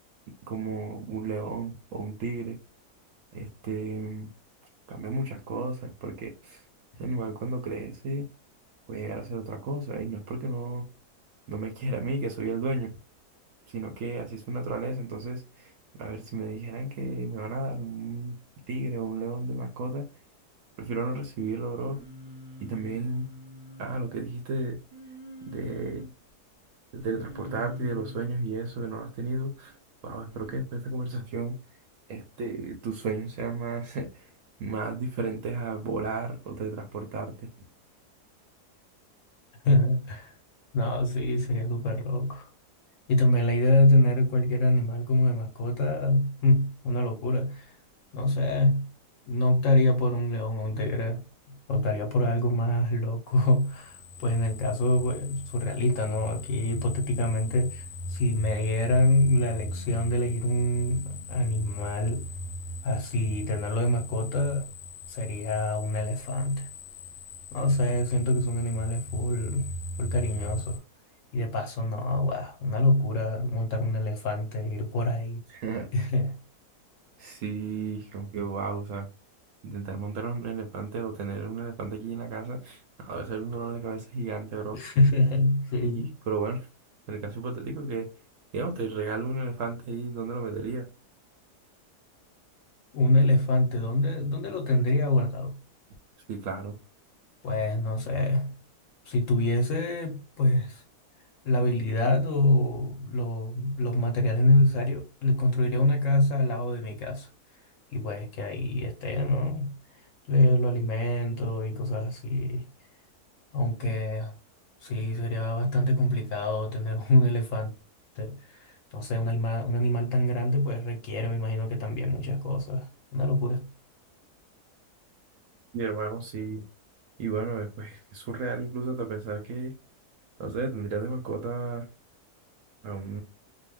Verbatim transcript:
como un león o un tigre. Este cambia muchas cosas, porque ese animal cuando crece puede llegar a ser otra cosa, y no es porque no, no me quiera a mí, que soy el dueño, sino que así es su naturaleza. Entonces, a ver, si me dijeran que me van a dar un tigre o un león de mascota, prefiero no recibirlo, bro. Y también, ah, lo que dijiste de, de, de teletransportarte y de los sueños y eso, que no lo has tenido. Wow, espero que después de esta conversación este, tus sueños sean más, más diferentes a volar o teletransportarte. No, sí, sería súper loco. Y también la idea de tener cualquier animal como de mascota, mm, una locura. No sé, no optaría por un león o un tigre, optaría por algo más loco. Pues en el caso pues, surrealista, ¿no? Aquí hipotéticamente, si me dieran la elección de elegir un animal así y tenerlo de mascota, sería un elefante. No sé, siento que son animales full, full cariñosos. Y de paso, no, guau, una locura montar un elefante, ir por ahí. Sí, como que wow, o sea, intentar montar un elefante o tener un elefante aquí en la casa, no, debe ser un dolor de cabeza gigante, bro. Sí, pero bueno, en el caso hipotético que, digamos, te regalo un elefante y ¿dónde lo metería? Un elefante, ¿dónde, dónde lo tendría guardado? Sí, claro. Pues no sé, si tuviese pues la habilidad o lo- los materiales necesarios, le construiría una casa al lado de mi casa. Y pues que ahí esté, ¿no? Le, lo alimento y cosas así. Aunque sí sería bastante complicado tener un elefante. No sé, un animal, un animal tan grande pues requiere, me imagino que también muchas cosas. Una locura. Mi hermano, sí. Y bueno, eh, pues es surreal incluso hasta pensar que, no sé, tendrías de mascota a un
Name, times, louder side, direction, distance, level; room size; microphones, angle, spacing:
voice 1, 0.4-2.6 3.3-4.3 4.9-6.6 7.0-8.3 8.9-10.9 11.5-12.9 13.7-18.4 18.7-20.1 20.8-22.0 22.6-23.3 23.8-24.8 25.5-26.1 26.9-29.8 30.0-31.6 32.1-34.3 34.6-37.5 75.5-75.9 77.2-79.1 79.6-84.8 85.8-86.7 87.1-88.1 88.5-90.9 96.3-96.8 125.7-126.6 127.2-129.7 130.4-131.9 132.8-133.2, right 3 dB, 70° right, 0.8 m, -33 dB
Singing, 21.8-24.3 24.9-26.1 27.0-28.3 30.3-30.6, equal, 5° right, 0.9 m, -44 dB
voice 2, 39.6-40.3 40.7-42.5 43.1-47.7 48.1-48.9 49.3-62.3 62.8-64.7 65.1-66.7 67.5-70.8 71.3-75.4 75.9-76.4 84.7-86.1 92.9-95.6 97.4-98.6 99.1-100.8 101.4-107.3 107.9-109.8 110.3-112.7 113.5-114.3 114.8-117.7 118.2-123.7, left 1 dB, 65° left, 0.8 m, -25 dB
sound 1, 53.4-70.8, left 1 dB, 90° left, 1.1 m, -40 dB
2.6 x 2.2 x 3.3 m
omnidirectional pair, 1.7 m